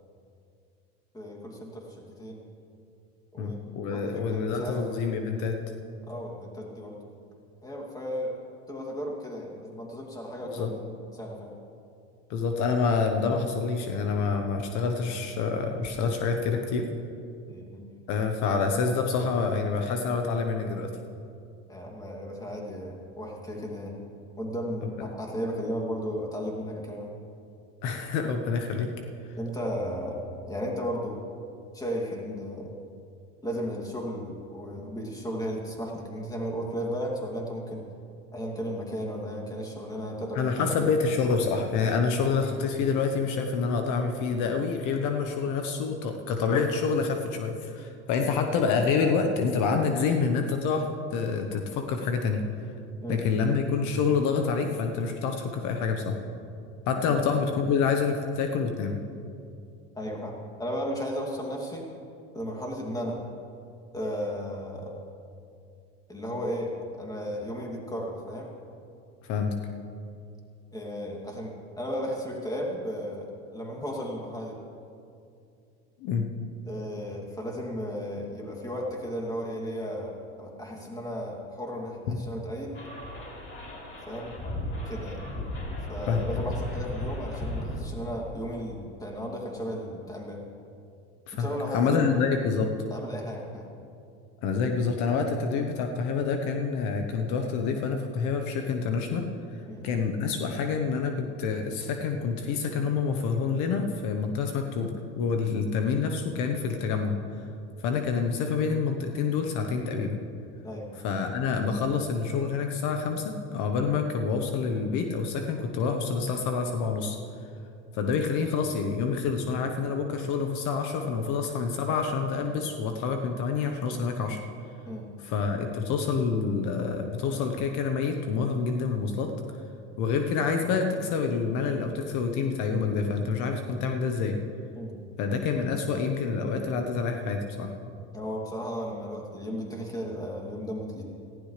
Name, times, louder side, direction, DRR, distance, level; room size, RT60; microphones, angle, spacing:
voice 1, 1.1-2.4 3.3-4.8 6.1-7.0 7.6-8.4 8.7-11.6 17.5-17.8 21.7-24.0 24.4-27.1 29.4-31.2 31.7-32.8 33.4-37.9 38.3-40.9 53.0-53.4 57.1-57.3 59.9-61.8 62.3-63.2 63.9-65.0 66.1-68.5 70.7-74.6 76.7-82.8 84.1-84.3 84.8-85.2 85.9-90.4 91.3-92.2 92.9-93.7 99.7-99.8 105.4-105.6 110.6-111.0 124.8-125.1 134.7-135.1 138.1-141.1, equal, 10° left, -2 dB, 2.8 m, -35 dB
voice 2, 3.4-5.6 10.5-10.7 12.3-16.9 18.1-20.9 27.8-28.9 40.3-52.4 53.1-56.2 56.9-59.0 69.2-69.5 76.0-76.3 82.1-82.2 86.1-86.2 91.3-92.7 94.4-99.3 99.8-107.2 107.8-110.2 111.0-117.2 117.9-124.4 125.2-129.3 130.0-134.4 135.2-137.7, left 5 dB, 60° left, 4 dB, 1.3 m, -27 dB
Metor sortie, 82.7-87.8, left 1 dB, 35° left, 3.8 m, -35 dB
18.0 x 15.5 x 3.4 m, 2.5 s
supercardioid pair, 115°, 32 cm